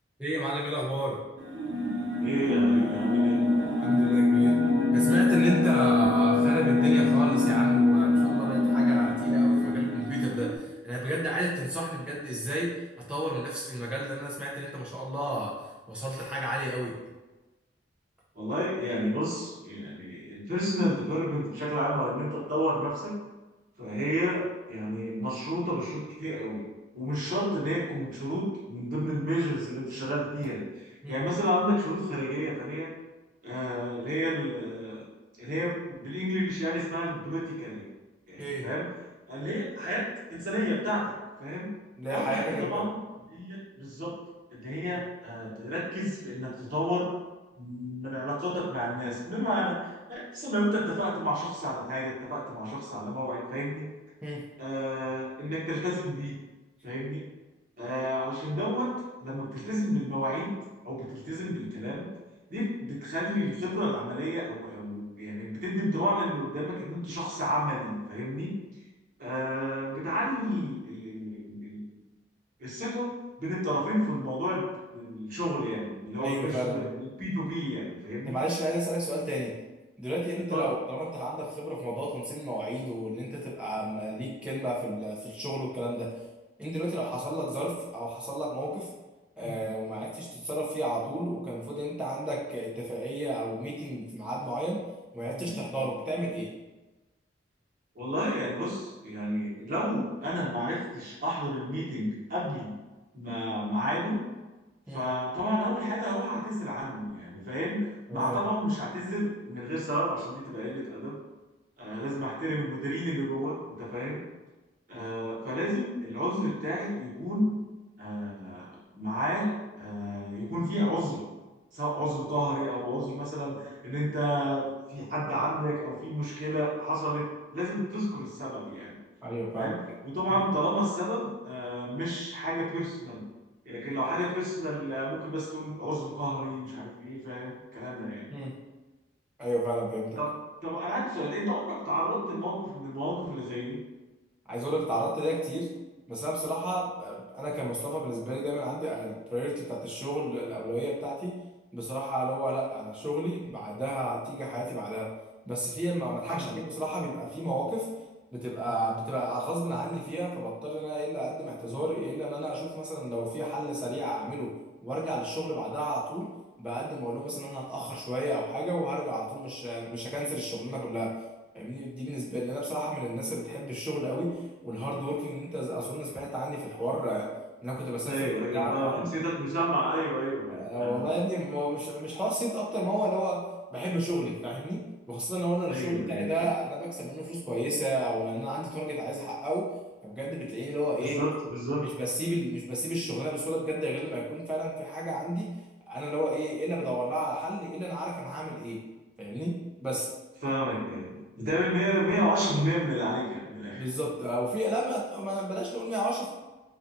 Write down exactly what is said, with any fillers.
ايه يا معلم، ايه الاخبار؟ ايه يا حبيبي عامل ايه؟ الحمد لله كبير. انا سمعت ان انت خارب الدنيا خالص يا عم، وما شاء الله بقيت حاجه تقيله قوي في مجال الكمبيوتر ده. انا بجد عايزك تنصحني بجد ازاي اطور من نفسي في المجال ده، لأن انا سمعت ان انت ما شاء الله وصلت لحاجه عاليه قوي. والله يعني بص، يعني البيرسونال ديفلوبمنت بشكل عام او ان انت تطور نفسك، فهي يعني مشروطه بشروط كتير قوي. ومش شرط ان هي تكون شروط من ضمن الميجرز اللي انت شغال فيها دي. يعني مم. مثلا عندك شروط خارجيه تانية، آه اللي هي ال- آه، اللي هي بالانجلش يعني اسمها البوليتيكال، يعني ايه؟ فاهم؟ اللي هي الحياه الانسانيه بتاعتك، فاهم؟ لا، اول حياتك حاجه انت. طبعا اللي هي بالظبط اللي هي آه تركز في انك تطور من علاقاتك مع الناس. بمعنى يعني مثلا لو انت اتفقت مع شخص على حاجه، اتفقت مع شخص على موعد، فاهمني؟ مم. آه انك تلتزم بيه، فاهمني؟ آه علشان دوت لما بتلتزم بالمواعيد او بتلتزم بالكلام، دي بتخلي الخبره العمليه او او يعني بتدي انطباع للي قدامك ان انت شخص عملي، فاهمني؟ آه بتعلي ال- ال- ال- الثقه بين الطرفين في الموضوع، ال- الشغل يعني اللي هو ايوه فعلا. البيرسونال البي تو بي، يعني طب فاهمني؟ معلش، انا عايز اسالك سؤال تاني. دلوقتي انت لو اتفضل. طالما انت عندك خبره في موضوع تنظيم المواعيد، وان انت تبقى م- ليك كلمه في ال- في الشغل والكلام ده، انت دلوقتي لو حصل لك ظرف او حصل لك موقف آه وما عرفتش تتصرف فيه على طول، وكان المفروض ان انت عندك اتفاقيه او ميتنج في ميعاد معين وما عرفتش تحضره، بتعمل ايه؟ والله يعني بص، يعني لو انا ما عرفتش احضر الميتنج قبل ما ميعاده، مم. فطبعا اول حاجه هروح اعتذر عنه، يعني فاهم؟ مع تمام. طبعا مش هعتذر من غير سبب عشان دي تبقى قله ادب. آه لازم احترم المديرين اللي جوه، انت فاهم؟ آه فلازم العذر بتاعي يكون آه معاه، آه يكون فيه عذر، سواء عذر قهري او عذر مثلا ان انت في حد عندك او في مشكله حصلت، لازم تذكر السبب يعني، ايوه فاهم؟ فاهمك. وطبعا طالما السبب آه مش حاجه بيرسونال، لكن لو حاجه بيرسونال ممكن بس تقول عذر قهري مش عارف ايه، فاهم الكلام ده يعني؟ مم. ايوه فعلا فهمتك. طب طب انا عندي سؤال، انت عمرك تعرضت لموقف من المواقف اللي زي دي؟ عايز اقول لك اتعرضت ليها كتير، بس انا بصراحه انا كمصطفى بالنسبه لي دايما عندي البريورتي بتاعت الشغل، الاولويه بتاعتي بصراحه اللي هو لا، انا شغلي بعدها هتيجي حياتي بعدها. بس في ما ما اضحكش عليك بصراحه، بيبقى في مواقف بتبقى بتبقى غصب عني فيها، فبضطر ان انا ايه الا اقدم اعتذار، ايه الا ان انا اشوف مثلا لو في حل سريع اعمله وارجع للشغل بعدها على طول. بقدم واقول له مثلا ان انا هتاخر شويه او حاجه وهرجع على طول، مش مش هكنسل الشغلانه كلها. فاهمني؟ دي بالنسبه لي انا بصراحه من الناس اللي بتحب الشغل قوي والهارد وركينج. انت اظن سمعت عني في الحوار آه، ان انا كنت بسافر ايوه ايوه، وبتاع اه ف صيتك مسمع، ايوه ايوه ايوه آه، فاهم. والله يا ابني هو مش مش حوار صيت اكتر ما هو اللي هو بحب شغلي، فاهمني؟ وخاصه لو انا الشغل ايوه بتاعي ايوه ده انا بكسب منه فلوس كويسه، او ان انا عندي تارجت عايز احققه. فبجد بتلاقيني اللي هو ايه، بالظبط مش بالظبط. بسيب ال- مش بسيب الشغلانه بسهوله بجد، غير لما يكون فعلا في حاجه عندي انا اللي هو ايه ايه اللي بدور لها على حل، ايه اللي انا عارف انا هعمل ايه. فاهمني؟ بس فاهمك، ايوه بتعمل مية مية وعشرة في المية من اللي عليك يعني من الاخر. بالظبط. او في لا ما ما- بلاش نقول مية وعشرة،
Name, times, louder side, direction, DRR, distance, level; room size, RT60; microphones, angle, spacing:
voice 1, 0.2-1.2 3.8-12.7 13.1-15.5 15.9-16.9 31.0-31.2 38.4-38.7 42.0-42.8 44.8-45.0 54.2-54.4 76.2-76.8 78.2-79.5 80.0-86.1 86.6-88.9 89.4-94.8 95.1-96.5 104.9-105.0 108.1-108.4 129.2-129.8 130.3-130.4 138.3-138.5 139.4-140.2 144.5-145.7 146.1-151.4 151.7-155.1 155.5-157.9 158.3-164.5 164.8-166.3 166.6-171.2 171.5-177.3 177.6-179.1 180.5-183.4 183.7-184.8 185.1-189.7 190.0-191.2 191.8-195.5 195.9-198.8 199.2-199.5 199.8-200.1 203.7-206.3, right 1 dB, 5° right, -6 dB, 0.5 m, -32 dB
pachinko-xcorr, 1.4-10.6, left 2 dB, 80° right, 0.5 m, -24 dB
voice 2, 1.7-3.4 18.3-23.2 23.8-26.6 26.9-32.9 33.4-35.1 35.4-37.9 38.3-38.9 39.3-41.7 42.1-42.9 43.3-44.1 44.5-47.1 47.6-53.9 54.6-56.4 56.8-57.2 57.8-60.6 60.8-62.1 62.5-68.6 69.2-72.0 72.6-73.1 73.4-74.7 74.9-78.4 80.5-80.6 89.4-89.7 95.3-95.6 97.9-102.7 103.1-104.2 104.9-111.2 111.8-114.2 114.9-117.6 118.0-121.2 121.7-129.0 129.5-133.2 133.6-138.3 140.2-140.3 140.6-143.8 156.2-156.5 178.0-181.1 185.7-186.5 191.0-191.8 200.4-203.8, equal, 50° right, -7 dB, 1.0 m, -31 dB
2.4 x 2.4 x 2.6 m, 1.1 s
head